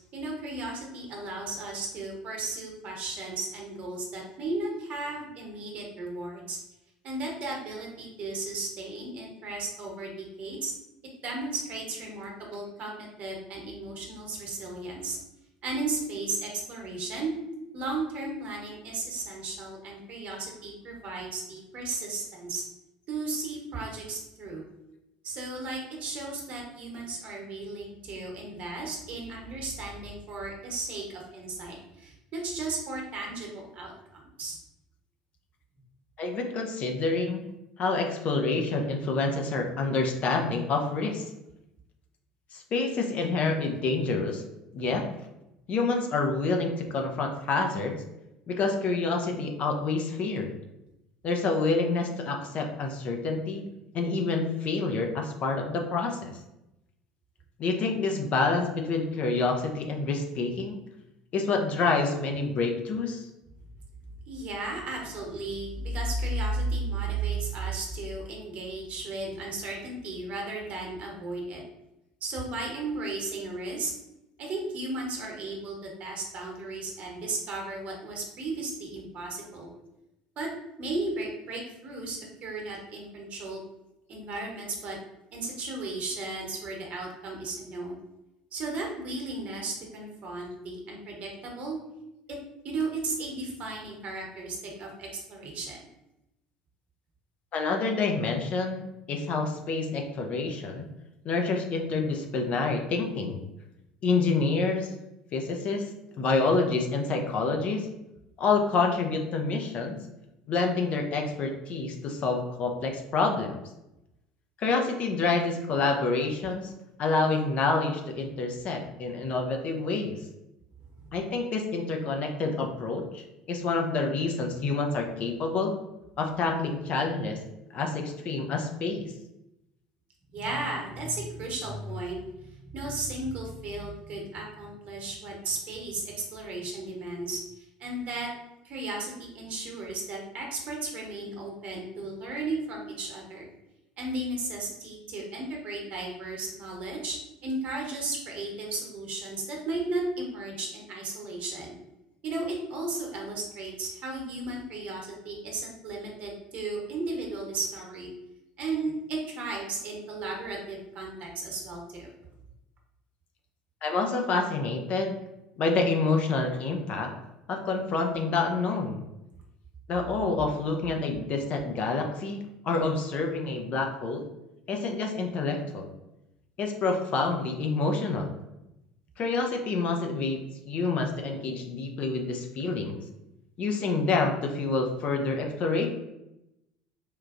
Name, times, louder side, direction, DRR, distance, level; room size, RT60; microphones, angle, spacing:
voice 1, 0.1-6.6 7.0-10.7 11.2-15.2 15.6-17.3 17.7-22.6 23.1-24.6 25.2-34.6 64.3-71.6 72.2-73.9 74.4-79.7 80.4-80.5 80.8-83.6 84.1-85.0 85.3-88.0 88.5-91.8 92.6-95.8 130.3-138.3 138.6-143.5 144.0-147.2 147.4-151.7 152.2-158.1 158.6-162.1, right 2 dB, 50° right, 0 dB, 1.0 m, -35 dB
voice 2, 36.2-37.5 37.8-41.2 42.5-44.4 44.7-45.0 45.7-48.0 48.5-50.5 51.2-53.6 53.9-56.3 57.6-60.8 61.3-63.3 97.5-100.9 101.2-103.4 104.0-104.9 105.3-105.9 106.2-107.9 108.4-110.0 110.5-113.5 114.6-116.7 117.0-120.2 121.1-125.7 126.2-127.4 127.7-129.0 163.8-165.2 165.6-167.1 167.5-169.0 169.9-174.2 174.7-175.9 176.6-178.3 179.2-180.4 180.7-183.0 183.6-185.9, left 3 dB, 45° left, 3 dB, 0.6 m, -28 dB
4.4 x 2.4 x 2.5 m, 0.91 s
hypercardioid pair, 65°, 3 cm